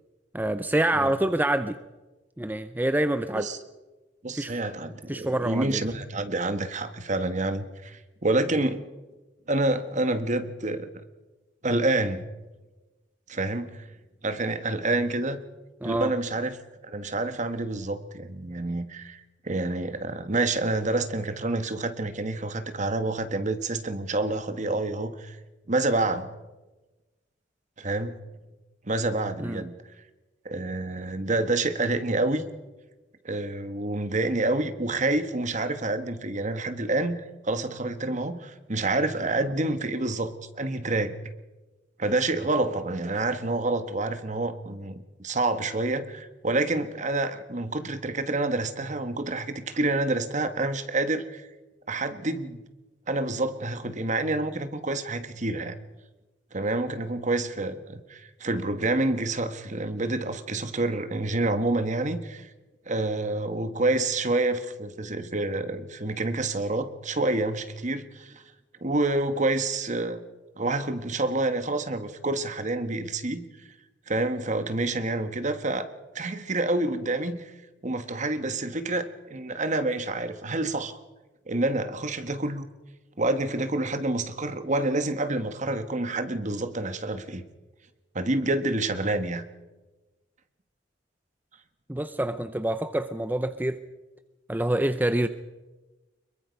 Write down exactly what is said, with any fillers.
آه بس هي على طول بتعدي، يعني هي دايما بتعدي. بص بص مفيش هي هتعدي، مفيش في مره ما يمين شمال عدتش. هتعدي، عندك حق فعلا يعني. ولكن انا انا بجد قلقان، فاهم؟ عارف يعني قلقان كده، اللي هو انا اه. مش عارف انا مش عارف اعمل ايه بالظبط يعني يعني يعني آه، ماشي، انا درست ميكاترونكس وخدت ميكانيكا وخدت كهرباء وخدت امبيد سيستم، وان شاء الله اخد اي اي اهو. ماذا بعد؟ فاهم؟ ماذا بعد امم. بجد؟ آه، ده ده شيء قلقني قوي، آه، ومضايقني قوي وخايف ومش عارف اقدم في ايه. يعني انا لحد الان خلاص هتخرج الترم اهو، مش عارف اقدم في ايه بالظبط، انهي تراك. فده شيء غلط طبعا، يعني انا عارف ان هو غلط وعارف ان هو م- صعب شويه. ولكن انا من كتر التركات اللي انا درستها ومن كتر الحاجات الكتير اللي انا درستها، انا مش قادر احدد انا بالظبط هاخد ايه، مع اني انا ممكن اكون كويس في حاجات كتيره يعني. تمام، ممكن اكون كويس في في البروجرامنج، سواء في الامبيدد او في كسوفت وير انجينير عموما يعني. آه وكويس شويه في في في, في ميكانيكا السيارات شويه مش كتير. وكويس، آه، وهاخد ان شاء الله يعني، خلاص انا في كورس حاليا بي ال سي، فاهم؟ في اوتوميشن يعني وكده. ففي حاجات كتيره قوي قدامي ومفتوحه لي، بس الفكره ان انا مش عارف هل صح ان انا اخش في ده كله واقدم في ده كله لحد ما استقر، ولا لازم قبل ما اتخرج اكون محدد بالظبط انا هشتغل في ايه. فدي بجد اللي شغلاني يعني. بص انا كنت بفكر في الموضوع ده كتير، اللي هو ايه الكارير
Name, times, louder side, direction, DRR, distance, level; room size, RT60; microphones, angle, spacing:
voice 1, 0.3-1.8 2.4-3.5 4.4-4.5 5.1-5.8 15.8-16.1 29.4-29.6 91.9-93.8 94.5-95.3, right 1 dB, 10° right, 11 dB, 0.6 m, -26 dB
voice 2, 4.2-8.8 9.5-11.0 11.6-12.2 13.3-13.8 14.2-15.4 15.8-16.6 16.8-25.4 25.7-26.3 27.8-28.2 28.8-29.7 30.4-32.4 33.2-41.1 42.0-51.4 51.9-52.6 53.1-55.8 56.5-62.5 62.9-68.4 68.8-70.2 70.6-73.4 74.1-75.9 76.1-77.5 77.8-81.0 81.5-82.7 83.2-87.4 88.1-89.4, right 2 dB, 40° right, 10 dB, 1.4 m, -28 dB
24.5 x 22.5 x 5.3 m, 1.2 s
head